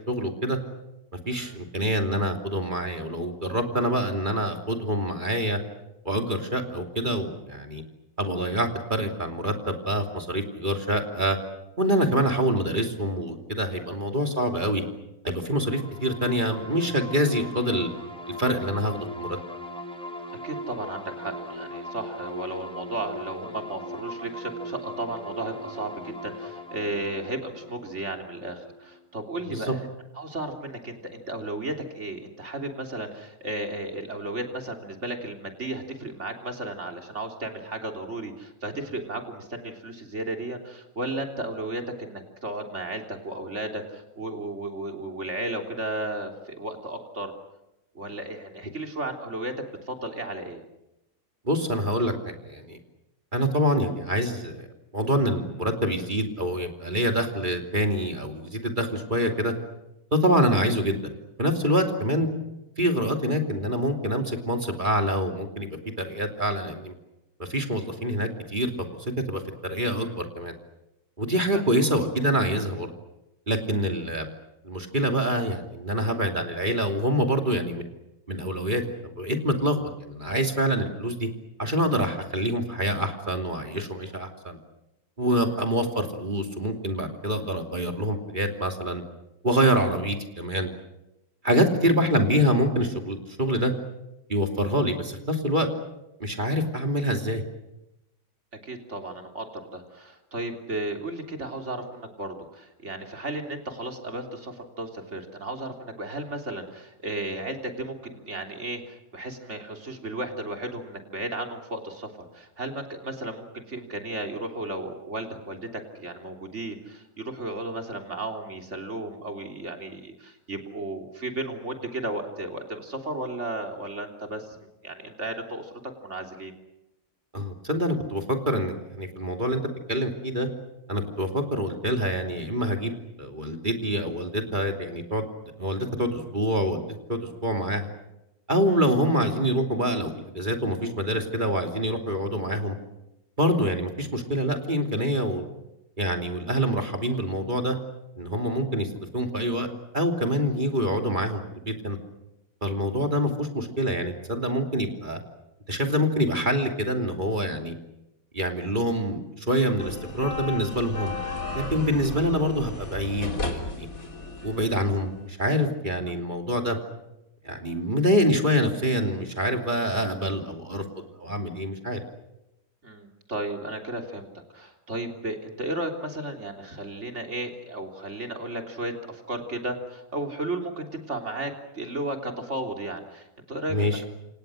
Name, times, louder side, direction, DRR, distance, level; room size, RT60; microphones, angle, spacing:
voice 1, 0.1-0.6 1.3-5.6 6.0-7.8 8.2-11.4 11.8-14.8 15.2-17.9 18.4-19.4 29.5-29.7 51.4-52.8 53.3-54.7 54.9-59.5 60.1-62.3 62.8-65.7 66.0-66.9 67.4-68.7 69.3-70.5 71.2-72.9 73.5-74.3 74.6-77.8 78.3-81.3 81.6-84.6 85.2-89.0 89.4-90.7 91.4-93.7 94.3-95.7 96.2-97.4 127.3-129.6 129.9-130.5 130.9-135.3 135.6-137.9 138.5-142.8 143.4-145.5 146.0-147.8 148.2-149.7 149.9-152.0 152.6-155.2 155.7-157.7 158.3-161.1 161.5-163.9 164.4-166.8 167.4-170.8 171.2-172.0 183.7-184.0, equal, 30° right, 4 dB, 3.1 m, -26 dB
sound 1, 15.6-29.1, equal, 5° left, 3.7 m, -39 dB
voice 2, 20.4-29.9 30.2-47.3 48.0-49.5 49.8-50.6 71.5-71.6 85.3-85.5 98.6-125.7 126.0-126.5 138.7-138.8 164.4-164.6 172.8-184.0, right 2 dB, 50° right, 3 dB, 3.7 m, -34 dB
sound 2, 159.8-165.2, left 3 dB, 70° left, 3.8 m, -34 dB
29.0 x 27.5 x 6.4 m, 0.91 s
omnidirectional pair, 1.5 m